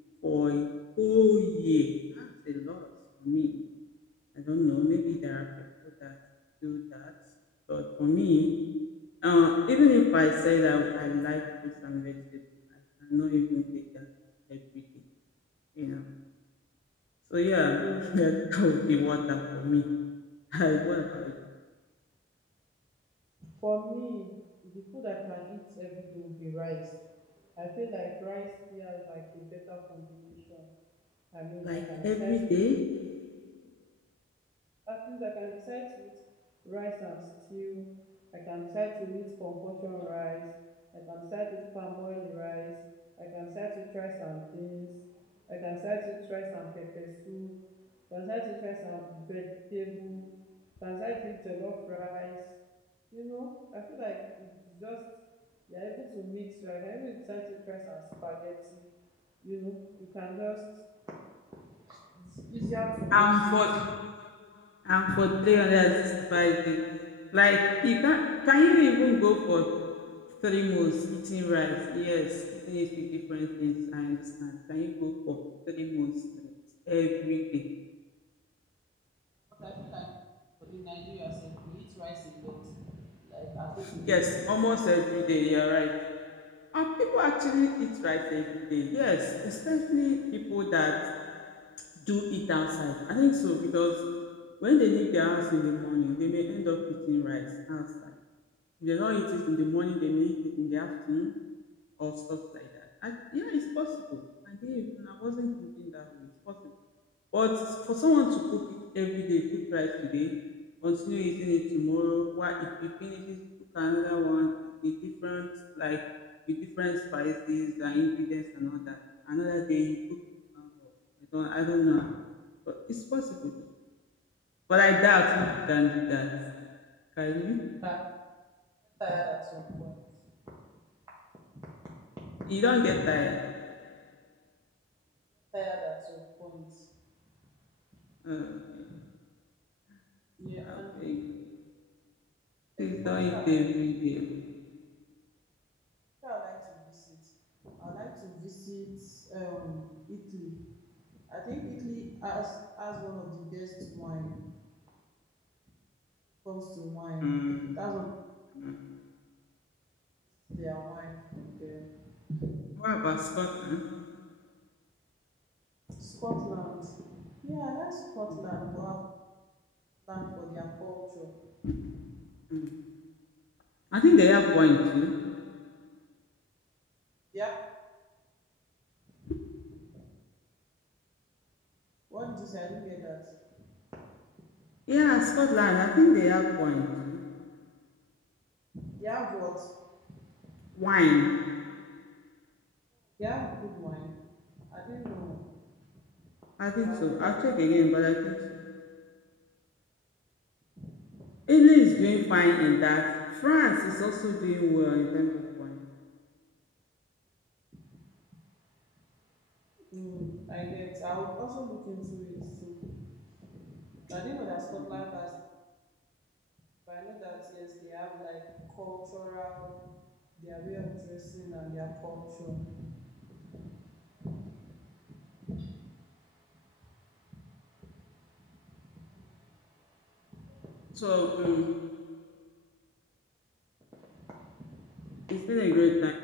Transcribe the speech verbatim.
for a whole year. That's a lot for me. I don't know, maybe there are people that do that. But for me, uh, even if I say that I like fruits and vegetables, I cannot even take that every day. You know. So yeah, that would be water for me. What about you? For me, the food I can eat every day will be rice. I feel like rice here is like a better combination. I mean, I Like can decide every to eat day? at least I can decide to eat rice and stew. I can decide to eat concoction rice. I can decide to eat palm oil rice. I can decide to try some beans. I can decide to try some pepper soup. I can decide to try some vegetable. I can decide to eat jollof rice. You know, I feel like it's just you're able to mix right. I can even decide to try some spaghetti. You know, you can just it's easier to And mix it. for and for three hundred sixty-five days. Like you can can you even go for three months eating rice? Yes, eating it with different things. I understand. Can you go for three months straight every day? But I feel like for in Nigeria, sef, we eat rice a lot. Like at least in a Yes, week. almost every day. You're right. And people actually eat rice every day. Yes, especially people that do eat outside. I think so because when they leave their house in the morning, they may end up eating rice outside. If they don't eat it in the morning, they may eat it in the afternoon or stuff like that. And yeah, it's possible. I didn't even, I wasn't thinking that way. It's possible. But for someone to cook it every day, cook rice today, continue eating it tomorrow, while if he finishes, cook another one with different, like with different spices and ingredients and all that. Another day you cook it. I don't, I don't know, but it's possible. But I doubt if you can do that. Can you? But tired at some point. You don't get tired. Tired at some point. Uh, Yeah, and okay. Please don't eat another every day. where I like to visit. I like to visit um Italy. I think Italy has has one of the best wine comes to wine. That's one of Mm. their wine from there. What about Scotland? Scotland. Yeah, I like Scotland. Wow, Scotland for their culture. I think they have wine too. Yeah. What did you say? I didn't get that. Yeah, Scotland. I think they have wine too. They have what? Wine. They have good wine. I didn't know. I think so. I'll check again, but I think so. Italy is doing fine in that. France is also doing well in terms of wine. Mm, I get. I will also look into it too. I didn't know that Scotland has, but I know that yes, they have like cultural, their way of dressing and their culture. So um, it's been a great time.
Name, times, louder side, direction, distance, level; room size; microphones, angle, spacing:
voice 1, 0.2-2.9 3.2-3.8 4.4-5.7 6.0-6.2 6.6-7.1 7.7-8.9 9.2-12.4 13.0-14.0 14.5-14.6 15.8-16.1 17.3-21.6 31.6-33.6 63.1-76.5 76.9-77.9 84.1-91.8 92.1-98.2 98.8-101.6 102.0-106.6 107.3-113.5 113.7-119.0 119.3-120.2 120.6-120.7 121.3-122.1 122.7-123.7 124.7-126.8 127.2-127.8 132.5-134.0 138.2-138.9 140.7-141.5 142.8-144.6 157.2-157.8 158.5-159.0 162.8-164.3 171.6-172.1 172.5-172.9 173.9-175.7 179.3-179.8 184.9-187.6 190.8-192.1 196.6-199.1 201.5-206.0 214.9-215.0 231.0-232.2 235.3-236.1, left 4 dB, 80° left, 0.4 m, -27 dB
voice 2, 17.8-18.1 23.4-24.3 24.6-26.9 27.6-30.7 31.3-32.4 34.9-36.1 36.6-37.9 38.3-40.5 40.9-42.7 43.2-44.9 45.5-47.5 48.1-50.3 50.8-52.4 53.1-55.0 55.7-58.9 59.4-60.6 61.5-63.9 79.6-80.1 80.6-84.4 125.3-125.5 127.8-127.9 129.0-130.1 131.5-131.9 132.2-132.5 135.5-136.9 138.9-139.0 140.4-141.2 142.8-143.6 146.2-147.2 147.6-150.6 151.1-154.4 156.4-158.0 160.5-162.5 165.9-168.9 170.1-171.3 177.3-177.5 179.2-179.3 179.9-180.0 182.1-183.3 185.0-185.1 188.7-189.7 190.1-190.8 193.2-194.1 194.6-195.4 195.8-195.9 196.8-197.3 200.8-201.3 209.9-213.0 213.3-215.3 216.9-219.7 220.4-226.3 226.6-229.8 230.3-231.0 234.1-235.3, right 1 dB, 20° right, 0.7 m, -40 dB
8.1 x 4.6 x 2.5 m
head